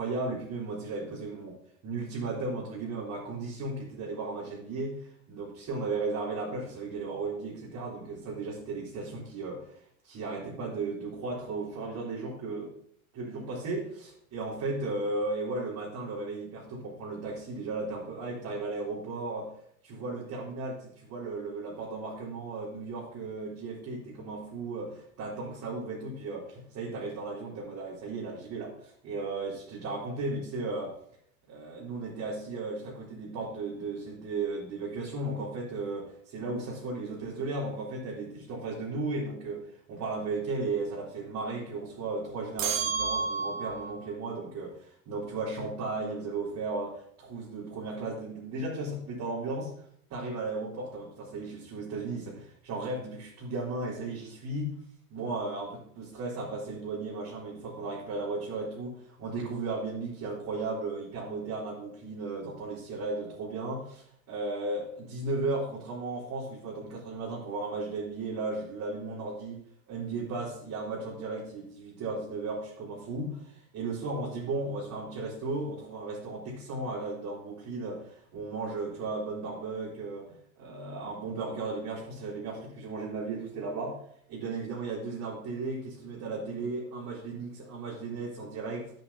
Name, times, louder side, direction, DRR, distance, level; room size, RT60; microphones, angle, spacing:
voice 1, 0.0-1.6 1.8-5.0 5.3-9.8 10.0-12.7 13.1-19.5 19.8-31.0 31.5-49.8 50.1-54.8 55.1-84.0 84.3-88.9, right 3 dB, 45° right, -6 dB, 3.7 m, -35 dB
sound 1, 42.6-43.9, right 5 dB, 70° right, 1.6 m, -30 dB
12.0 x 8.2 x 2.9 m, 0.66 s
hypercardioid pair, 85°, 41 cm